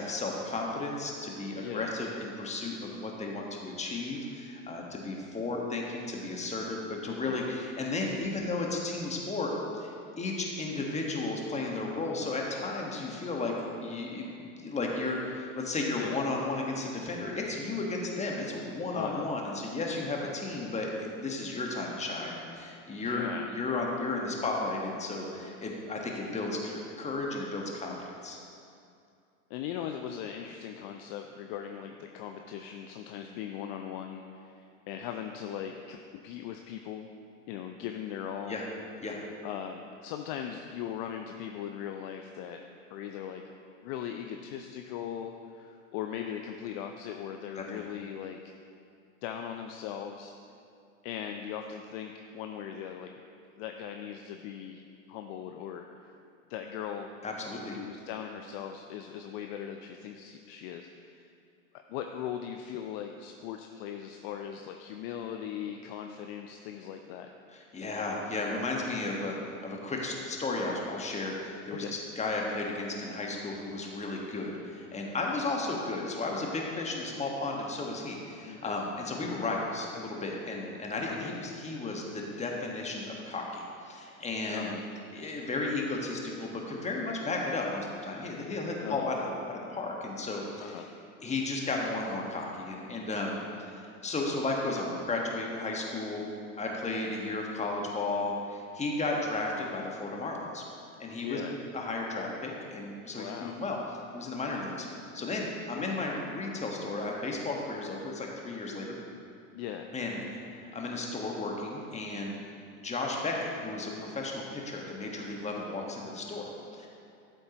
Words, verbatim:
self-confidence, to be Yeah. aggressive in pursuit of what they want to achieve, uh, to be forward thinking, to be assertive, but to really and then even though it's a team sport, each individual is playing their role. So at times you feel like you, like you're, let's say you're Yeah. one on one against a defender. It's you against them. It's one on Uh-huh. one. And so yes, you have a team, but it, this is your time to shine. You're Yeah. you're on you're in the spotlight, and so it. I think it builds cou- courage and builds confidence. And you know, it was an interesting concept regarding like the competition, sometimes being one on one and having to like compete with people, you know, giving their all. Yeah, yeah, Um, sometimes you'll run into people in real life that are either like really egotistical or maybe the complete opposite where they're definitely. really like down on themselves, and you often think one way or the other like that guy needs to be humbled, or that girl Absolutely. who's down on herself is is way better than she thinks she, she is. Uh, what role do you feel like sports plays as far as like humility, confidence, things like that? Yeah, yeah, it reminds me of a of a quick s- story I'll I'll share. There was Okay. this guy I played against in high school who was really good, and I was also good. So I was a big fish in a small pond, and so was he. Okay. Um, and so we were rivals a little bit. And and I didn't. And he was he was the definition of cocky, and Uh-huh. eh, very egotistical, but could very much back it up most of the time. He he'll hit the ball Uh-huh. out of the out of the park, and so Uh-huh. he just got more and more cocky. And and um, so so life goes on. Graduate high school. I played a year of college ball. He got drafted by the Florida Marlins, and he was Yeah. a higher draft pick, and so he's doing Wow. well. He was in the minor leagues. So then I'm in my retail store. I, baseball career's over. It's like three years later, Yeah. and I'm in a store working, and Josh Beckett, who was a professional pitcher at the major league level, walks into the store.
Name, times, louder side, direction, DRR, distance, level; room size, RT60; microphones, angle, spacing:
voice 1, 0.0-13.5 13.8-28.4 38.5-38.7 39.0-39.2 47.5-47.9 57.2-57.8 67.5-71.8 72.1-84.7 85.1-90.8 91.2-96.2 96.6-100.6 101.0-101.4 101.7-103.8 104.1-104.9 105.1-109.0 109.9-110.4 110.7-112.4 112.8-116.9, left 2 dB, 15° left, -1 dB, 1.5 m, -34 dB
voice 2, 1.6-1.9 7.1-7.4 15.9-16.2 18.9-19.3 22.9-23.5 29.5-37.1 37.5-38.6 39.4-42.6 42.9-43.4 43.8-48.5 49.2-50.3 51.0-53.1 53.6-54.8 55.1-56.1 56.5-57.1 57.7-61.3 61.7-67.3 71.7-71.9 78.4-78.8 81.1-81.3 84.5-84.8 88.8-89.1 90.6-90.9 101.2-101.6 103.2-103.6 105.8-106.0 109.5-109.9, left 9 dB, 45° left, 5 dB, 0.6 m, -39 dB
12.5 x 7.9 x 3.0 m, 2.5 s
figure-of-eight pair, 85°, 41 cm